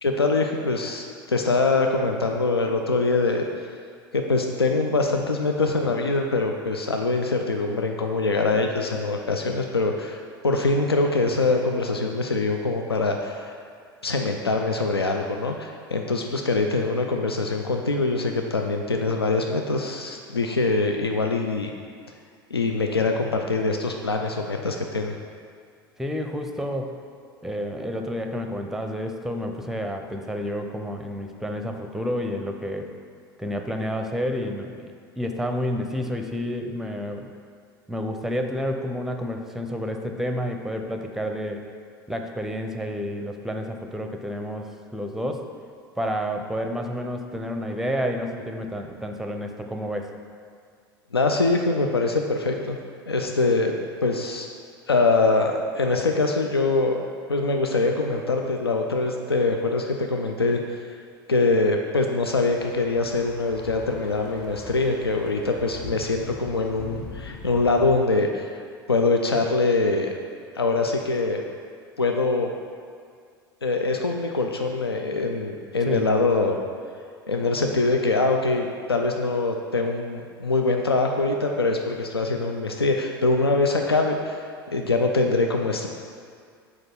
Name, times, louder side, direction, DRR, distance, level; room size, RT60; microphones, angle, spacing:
voice 1, 0.0-3.5 4.1-13.5 14.0-21.7 22.5-25.1 51.1-52.8 53.1-53.7 54.0-54.5 54.9-57.0 57.3-60.6 61.3-68.5 68.9-70.1 70.5-71.4 72.0-72.5 73.6-76.6 77.3-84.4 84.7-85.9, left 3 dB, 85° left, 3 dB, 0.4 m, -23 dB
voice 2, 26.0-27.0 27.4-32.9 33.4-37.3 37.9-41.6 42.1-45.5 46.0-50.1 75.9-76.0, equal, 5° right, 4 dB, 0.6 m, -30 dB
Thunder / Bicycle, 62.2-67.9, left 4 dB, 45° left, 0.9 m, -42 dB
5.1 x 4.8 x 5.9 m, 2.2 s
figure-of-eight pair, 75°, 13 cm